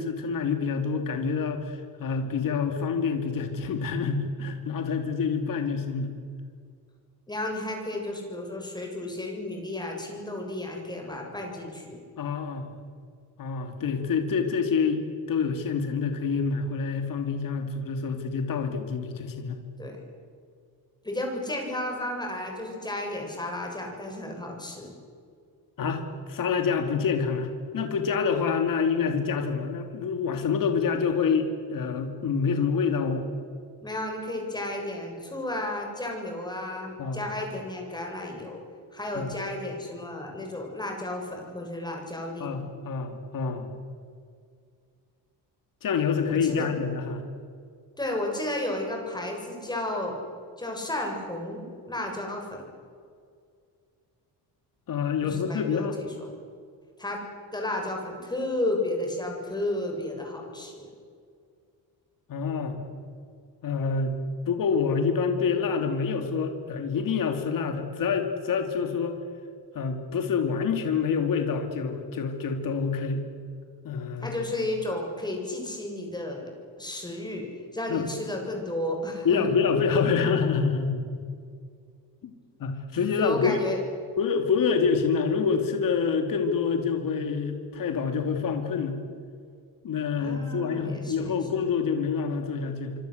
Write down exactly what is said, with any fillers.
是吞钠鱼比较多，感觉到呃比较方便，比较简单，拿出来直接一拌就行了。然后你还可以就是比如说水煮一些玉米粒啊、青豆粒啊，你可以把它拌进去。哦哦，对，这这这些都有现成的，可以买回来放冰箱煮的时候直接倒一点进去就行了。对，比较不健康的方法呢，就是加一点沙拉酱，但是很好吃。啊，沙拉酱不健康啊？那不加的话，那应该是加什么？那哇，什么都不加就会呃嗯没什么味道哦。没有，你可以加一点醋啊、酱油啊，加一点点橄榄油，还有加一点什么那种辣椒粉或者是辣椒粒。啊啊啊！酱油是可以加点的哈。对，我记得有一个牌子叫叫善红辣椒粉。呃，有什么特别吗？它的辣椒粉特别的香，特别的好吃。哦，呃，不过我一般对辣的没有说呃一定要吃辣的，只要只要就是说，呃，不是完全没有味道就就就都 OK。呃，它就是一种可以激起你的食欲，让你吃的更多。不要不要不要不要！啊，实际上我感觉。不饿不饿就行了，如果吃的更多就会太饱，就会犯困了。那吃完以后以后工作就没办法做下去了。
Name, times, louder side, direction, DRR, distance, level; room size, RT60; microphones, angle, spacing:
voice 1, 0.0-6.1 12.2-12.7 13.4-19.6 25.8-27.5 27.7-33.2 37.0-37.2 39.1-39.3 42.4-43.7 45.8-47.2 54.9-56.0 62.3-62.8 63.6-64.2 64.5-69.2 69.7-73.2 73.8-74.4 77.9-78.1 79.2-81.3 82.2-82.3 82.6-83.6 84.2-89.0 89.8-92.9, left 5 dB, 55° left, 5 dB, 3.0 m, -27 dB
voice 2, 7.3-12.0 19.8-20.0 21.0-25.0 33.8-38.6 38.9-42.5 46.3-46.7 48.0-50.2 50.6-52.7 55.2-56.3 57.0-57.2 57.5-60.9 74.2-76.5 76.8-77.5 77.7-79.6 83.2-83.8 90.2-91.4, left 1 dB, 10° left, 1 dB, 7.5 m, -33 dB
27.0 x 25.5 x 8.2 m, 2.2 s
cardioid pair, 135°, 39 cm